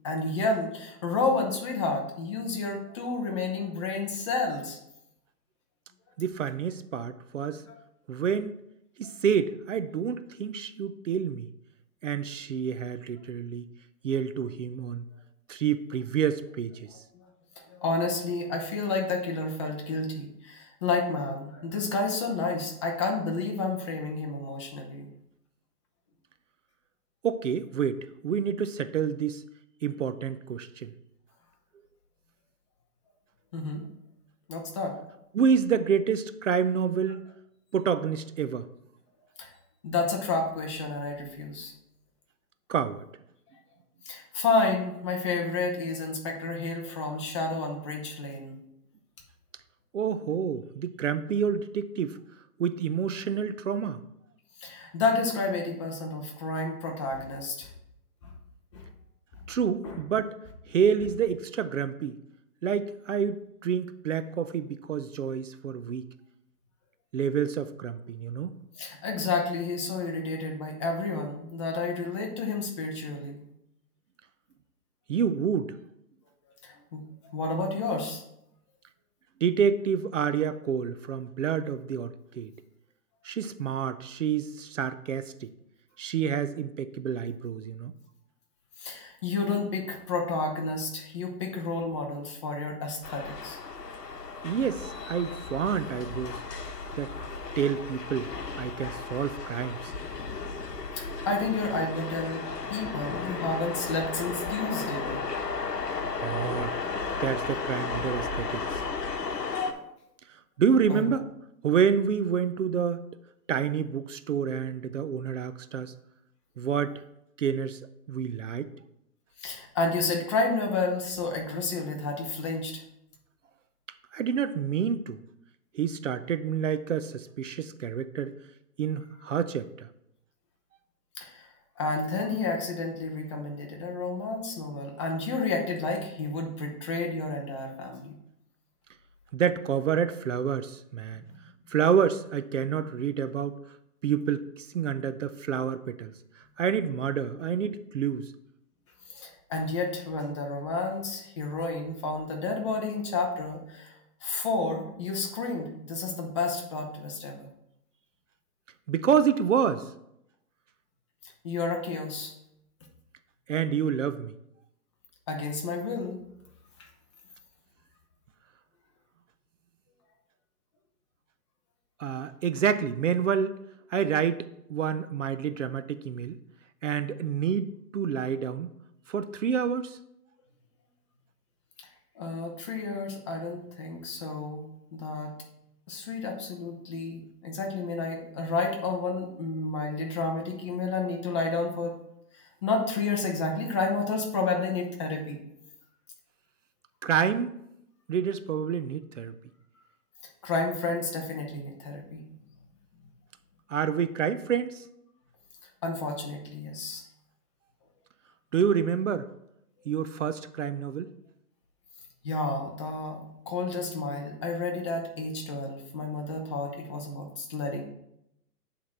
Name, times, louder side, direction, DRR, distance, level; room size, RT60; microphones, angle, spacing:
voice 1, 0.0-4.8 7.6-7.8 17.1-17.3 17.7-25.1 33.5-33.8 34.5-35.0 39.4-39.5 39.8-41.7 44.1-48.6 54.6-57.7 58.7-58.9 59.8-60.0 68.8-73.4 76.6-77.1 77.3-78.2 88.8-93.6 101.0-105.2 110.9-111.0 119.4-122.8 131.2-131.5 131.8-138.2 149.1-153.9 154.2-157.5 161.4-162.3 165.3-166.2 182.2-185.3 185.9-192.0 192.4-195.4 200.4-202.2 205.8-207.0 212.2-213.2 213.5-217.8, left 3 dB, 20° left, 2 dB, 0.6 m, -30 dB
voice 2, 6.2-7.6 8.1-8.6 9.0-11.5 12.0-13.7 14.0-15.1 15.5-16.9 27.2-29.4 29.8-30.9 35.3-37.3 37.7-38.7 42.7-43.0 49.9-52.2 52.6-54.0 59.5-60.3 60.7-62.2 62.6-66.1 67.1-68.5 75.1-75.8 79.4-82.5 83.2-85.5 86.0-87.9 94.4-96.4 96.9-97.1 97.6-99.9 106.2-106.8 107.2-108.8 110.6-111.3 111.6-113.0 113.5-115.9 116.6-116.9 117.4-117.8 118.1-118.7 124.1-125.2 125.7-128.3 128.8-129.9 139.3-141.2 141.7-143.6 144.0-148.2 158.9-159.9 163.5-164.3 172.0-173.6 173.9-176.4 176.8-178.7 179.1-180.0 197.0-197.5 198.1-199.3 203.7-204.8 208.5-209.3 209.9-211.1, right 7 dB, 50° right, 11 dB, 0.5 m, -28 dB
sound 1, 93.0-109.7, left 4 dB, 75° left, 1.0 m, -34 dB
8.4 x 3.7 x 4.4 m, 0.80 s
hypercardioid pair, 140°, 49 cm